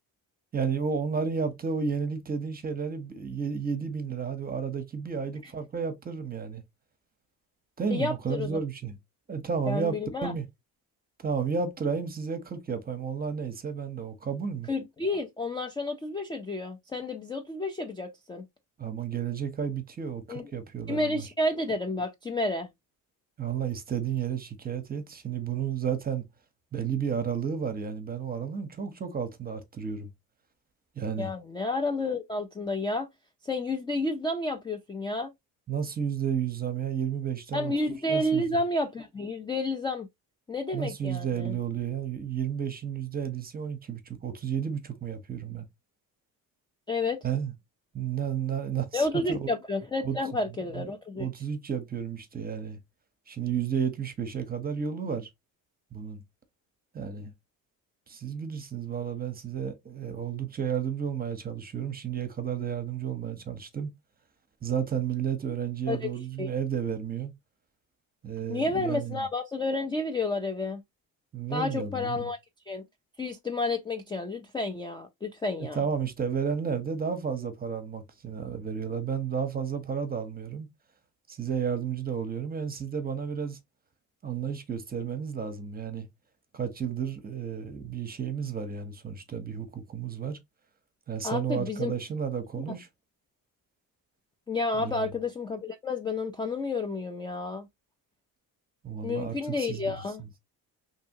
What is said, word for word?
Yani o onların yaptığı o yenilik dediğin şeyleri yedi bin lira. Hadi aradaki bir aylık farkla yaptırırım yani. Değil E mi? O kadar yaptır o zor zaman. bir şey. E tamam Ben bilmem. yaptırayım. Tamam yaptırayım size kırk yapayım. Onlar neyse ben de o kabul mü? kırk değil. Onlar şu an otuz beş ödüyor. Sen de bize otuz beş yapacaksın. Ama gelecek ay bitiyor. O Hı. kırk yapıyorlar Cimer'e onlar. şikayet ederim bak, Cimer'e. Allah istediğin yere şikayet et. Şimdi bunun zaten belli bir aralığı var yani. Ben o aralığın çok çok altında arttırıyorum. Yani Ya ne aralığın altında ya? Sen yüzde yüz zam yapıyorsun ya. nasıl yüzde yüz zam ya? yirmi beşten Hem yüzde otuz üç nasıl elli yüzde? zam yapıyorsun. Yüzde elli zam. Ne demek Nasıl yüzde elli yani? oluyor ya? yirmi beşin yüzde ellisi on iki buçuk. otuz yedi buçuk mu yapıyorum ben? Evet. He? Na, na, na, E zaten otuz üç o- yapıyorsun. Ne, ne ot- fark eder? otuz üç. otuz üç yapıyorum işte yani. Şimdi yüzde yetmiş beşe kadar yolu var bunun. Yani siz bilirsiniz valla ben size e, oldukça yardımcı olmaya çalışıyorum. Şimdiye kadar da yardımcı olmaya çalıştım. Zaten millet öğrenciye Öyle doğru bir düzgün şey. ev de vermiyor. E, Niye vermesin yani abi? Aslında öğrenciye veriyorlar evi. Daha çok para vermiyorlar. almak için. Suistimal etmek için. Lütfen ya. Lütfen E, ya. tamam işte verenler de daha fazla para almak için veriyorlar. Ben daha fazla para da almıyorum. Size yardımcı da oluyorum. Yani siz de bana biraz anlayış göstermeniz lazım. Yani kaç yıldır e, bir şeyimiz var yani sonuçta bir hukukumuz var. Yani sen o Abi bizim arkadaşınla da konuş. ya abi Yani arkadaşım kabul etmez. Ben onu tanımıyor muyum ya? vallahi Mümkün artık değil siz ya. bilirsiniz.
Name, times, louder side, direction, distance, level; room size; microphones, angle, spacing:
voice 1, 0.5-6.6 7.8-9.0 9.3-10.5 11.2-14.7 18.8-21.2 23.4-26.2 26.7-30.1 31.0-31.3 35.7-37.7 38.1-38.4 40.7-45.7 47.2-47.5 47.9-49.5 50.0-50.2 50.7-50.9 51.2-52.8 53.3-55.3 55.9-56.2 56.9-57.3 58.1-63.9 64.6-67.3 68.2-69.2 71.3-72.2 75.7-80.7 81.3-83.6 84.2-86.1 86.5-90.4 91.1-92.9 94.8-95.1 98.8-99.9, right 7 dB, 25° right, 0.7 m, -32 dB
voice 2, 7.9-8.6 9.7-10.3 14.7-18.4 20.3-20.4 20.9-22.7 31.2-33.1 33.4-35.3 37.5-40.1 40.5-41.6 46.9-47.2 48.9-51.3 65.9-66.0 66.4-66.5 68.5-70.8 71.5-72.4 72.7-72.8 73.2-75.8 91.2-91.9 92.7-92.8 94.5-97.7 99.0-100.2, left 2 dB, 15° left, 0.3 m, -30 dB
2.8 x 2.7 x 2.6 m
cardioid pair, 110°, 36 cm